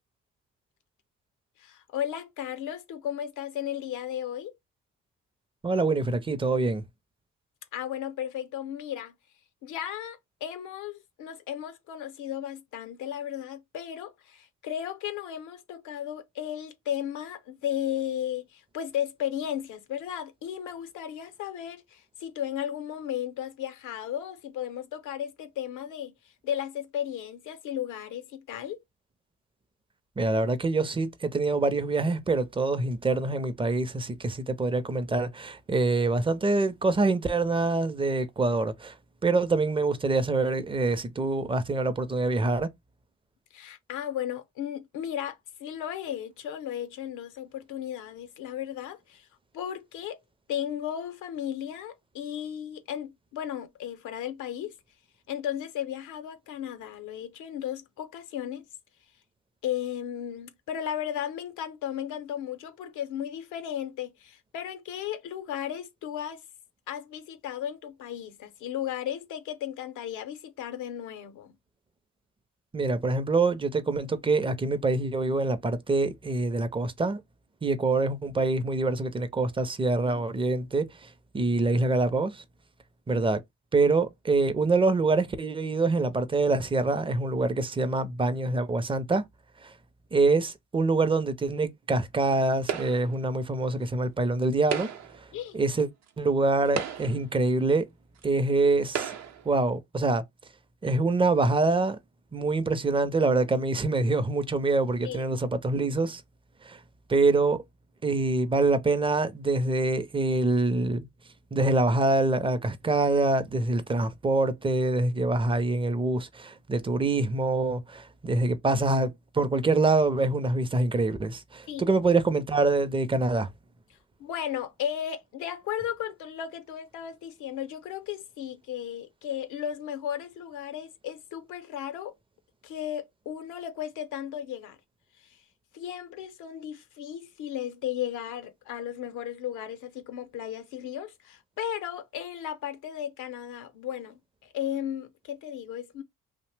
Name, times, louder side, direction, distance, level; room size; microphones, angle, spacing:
voice 1, 1.6-4.5 7.7-9.1 9.6-26.1 26.4-28.8 43.5-49.3 49.5-50.2 50.5-54.7 55.3-58.6 59.6-66.4 66.9-71.6 95.3-95.6 105.0-105.3 121.7-121.8 124.2-132.1 132.6-134.8 135.2-135.4 135.7-146.0, left 10 dB, 90° left, 0.6 m, -35 dB
voice 2, 5.6-6.9 30.2-38.9 39.2-42.7 72.7-77.2 77.6-82.4 83.1-83.4 83.7-89.2 89.6-89.7 90.1-94.9 95.5-95.9 96.2-97.9 98.2-99.1 99.5-100.2 100.8-102.0 102.3-106.2 106.6-106.8 107.1-107.6 108.0-111.1 111.5-123.5, right 3 dB, 20° right, 0.4 m, -25 dB
sound 1, 92.7-93.2 94.6-95.2 96.1-96.2 96.7-97.3 98.2-98.3 98.9-99.5, right 8 dB, 60° right, 0.6 m, -34 dB
2.7 x 2.0 x 3.1 m
cardioid pair, 90°, 30 cm